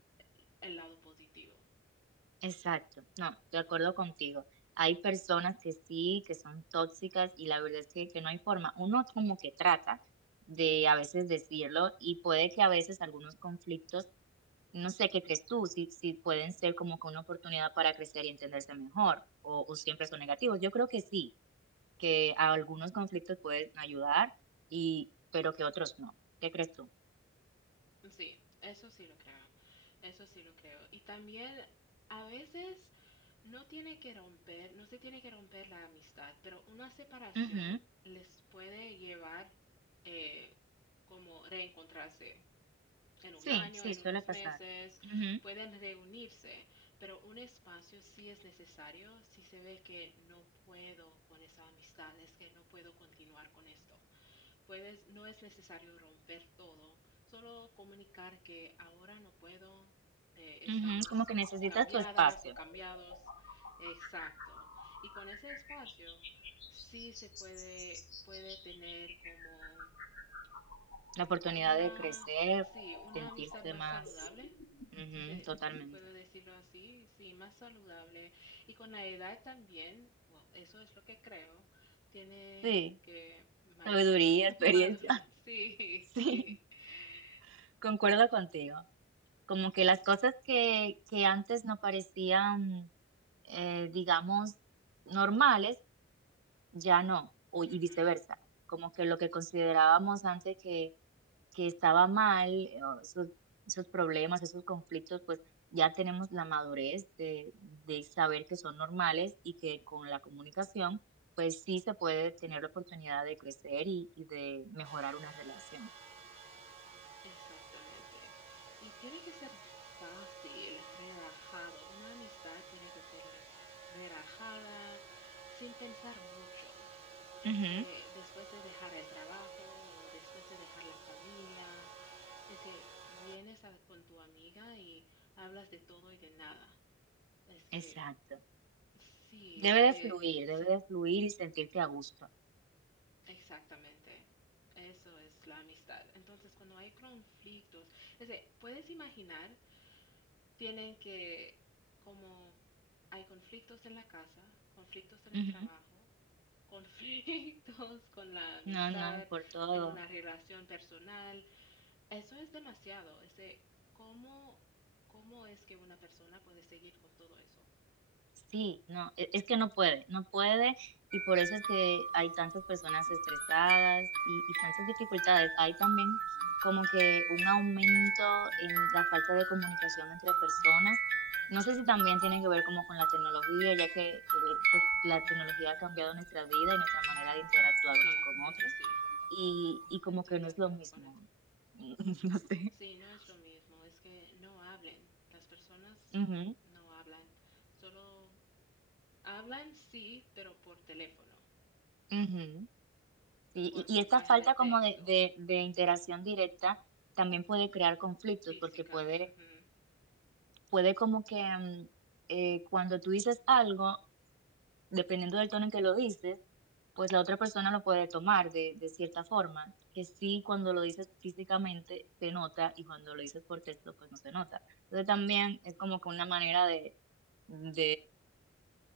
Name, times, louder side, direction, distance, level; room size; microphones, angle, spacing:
voice 1, 0.6-1.6 28.0-31.7 32.1-39.5 40.0-40.5 41.1-42.4 43.2-57.0 57.3-59.9 60.4-61.2 61.7-70.0 71.5-72.3 72.7-74.5 74.9-75.5 75.9-82.8 83.1-87.4 97.7-98.2 117.2-126.9 127.4-132.8 133.1-136.8 137.5-138.0 138.9-140.1 140.5-140.7 143.2-144.3 144.8-150.2 150.6-151.5 152.0-152.6 153.1-156.1 156.7-163.6 164.0-164.6 165.1-167.7 187.9-189.0 190.1-191.1 192.8-196.2 196.6-198.4 199.2-201.4 203.7-205.2 208.5-209.6, left 1 dB, 20° left, 2.3 m, -52 dB
voice 2, 2.4-4.4 4.8-10.0 10.5-14.0 14.7-19.2 19.4-21.3 22.0-24.3 24.7-25.1 25.3-26.1 26.4-26.9 37.4-37.8 43.5-44.6 45.1-45.4 60.7-62.3 71.1-72.6 73.1-74.0 74.9-76.0 82.6-82.9 83.9-85.2 86.2-86.4 87.8-88.8 89.5-92.9 93.5-94.5 95.1-95.8 96.7-98.2 98.7-100.9 101.5-103.3 103.7-105.4 105.7-111.0 111.4-115.9 127.4-127.8 137.7-138.1 139.6-142.1 155.3-155.7 158.7-160.0 168.5-176.2 176.6-181.0 181.5-188.0 188.4-188.5 189.3-191.3 191.7-192.7 196.1-196.5 202.1-202.7 203.5-206.8 207.2-208.5 208.9-209.3 210.7-211.9 212.3-214.0 214.9-216.4 217.0-223.8 224.1-224.5 224.9-226.9 227.5-228.0, right 6 dB, 85° right, 0.4 m, -33 dB
sound 1, 60.8-75.8, left 3 dB, 80° left, 1.9 m, -52 dB
sound 2, 114.8-133.4, right 6 dB, 35° right, 1.4 m, -53 dB
my music box, 171.1-186.1 186.5-190.0, right 7 dB, 55° right, 1.1 m, -33 dB
16.5 x 9.2 x 2.3 m
head